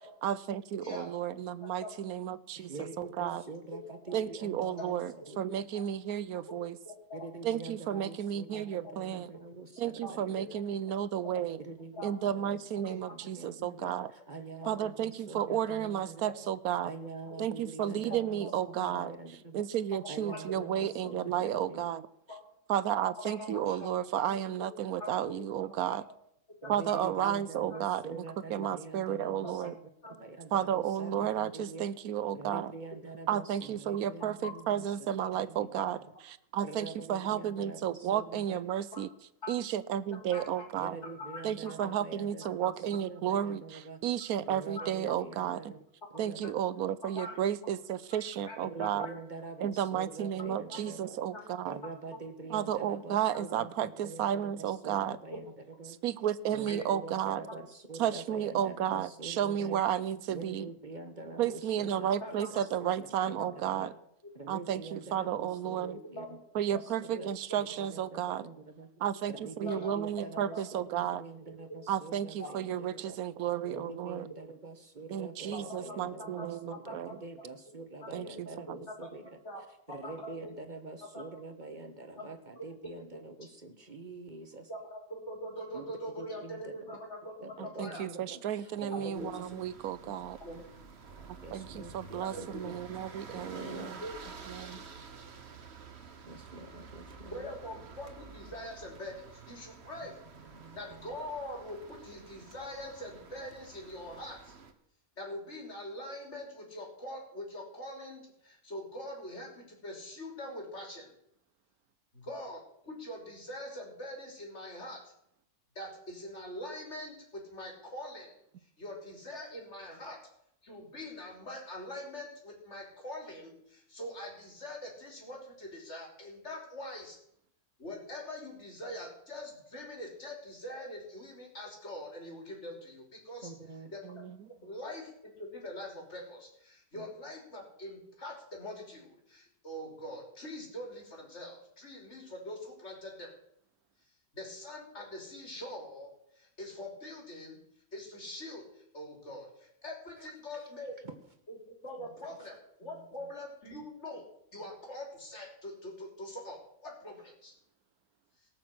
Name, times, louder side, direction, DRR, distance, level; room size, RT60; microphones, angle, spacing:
voice 1, 0.2-2.7 3.0-3.4 4.1-5.1 5.4-6.8 7.4-9.3 9.8-11.6 12.0-14.1 14.7-16.9 17.4-19.1 19.5-22.0 22.7-26.0 26.7-28.2 28.5-29.7 30.5-32.7 33.3-36.0 36.5-39.1 39.5-41.0 41.4-45.7 46.2-49.1 49.6-51.8 52.5-55.2 56.0-57.4 58.0-60.7 61.4-63.9 64.5-66.0 66.5-68.5 69.0-71.2 71.9-74.3 75.1-77.1 78.1-78.8 87.6-90.4 91.5-94.0 94.5-94.8 134.0-134.4, right 10 dB, 80° right, 16 dB, 1.2 m, -33 dB
voice 2, 2.5-5.7 7.1-10.8 11.6-16.3 16.8-19.7 20.1-21.8 26.6-29.9 30.2-31.9 32.3-36.0 36.6-38.6 40.8-44.0 44.5-45.8 46.1-46.5 48.6-51.2 51.7-55.4 55.8-56.0 56.5-59.8 60.3-63.9 64.3-66.4 66.7-67.3 67.6-68.9 69.3-73.2 73.7-79.2 79.9-84.7 85.7-85.8 86.2-87.0 87.4-89.6 90.0-90.2 91.3-92.8 93.2-94.0 96.2-97.5 100.0-101.1 133.4-133.9 136.9-137.1 150.2-150.6 151.0-151.1 152.0-152.1 152.8-153.3, right 3 dB, 35° right, 7 dB, 1.4 m, -46 dB
voice 3, 6.8-7.3 8.8-8.9 10.0-10.1 11.9-12.1 12.9-13.0 13.8-13.9 14.6-14.9 17.3-17.4 18.4-18.5 20.0-20.6 22.3-22.4 23.2-23.8 25.0-25.1 26.6-27.0 27.7-27.8 29.4-29.7 30.0-30.1 38.9-39.0 39.4-39.5 40.1-40.6 41.2-41.4 41.8-41.9 44.7-44.9 47.2-47.4 48.5-49.1 50.5-50.8 51.3-51.4 56.6-57.1 62.2-62.5 63.7-63.8 66.2-66.3 67.2-67.7 69.6-69.9 70.5-70.6 72.4-72.6 75.5-77.1 78.9-79.1 79.4-79.6 79.9-80.5 81.1-81.2 84.7-88.0 88.9-89.5 90.4-90.6 92.2-92.7 94.0-94.1 97.3-100.2 100.8-104.5 105.2-111.1 112.1-115.1 115.8-118.3 118.8-120.2 120.6-127.2 127.8-133.5 133.9-134.0 134.5-143.3 144.3-147.6 147.9-151.0 151.5-151.6 151.8-157.5, left 1 dB, 50° left, 0 dB, 3.9 m, -43 dB
sound 1, 89.1-104.7, right 5 dB, 50° right, 1.4 m, -50 dB
17.5 x 6.4 x 7.7 m, 0.72 s
omnidirectional pair, 1.5 m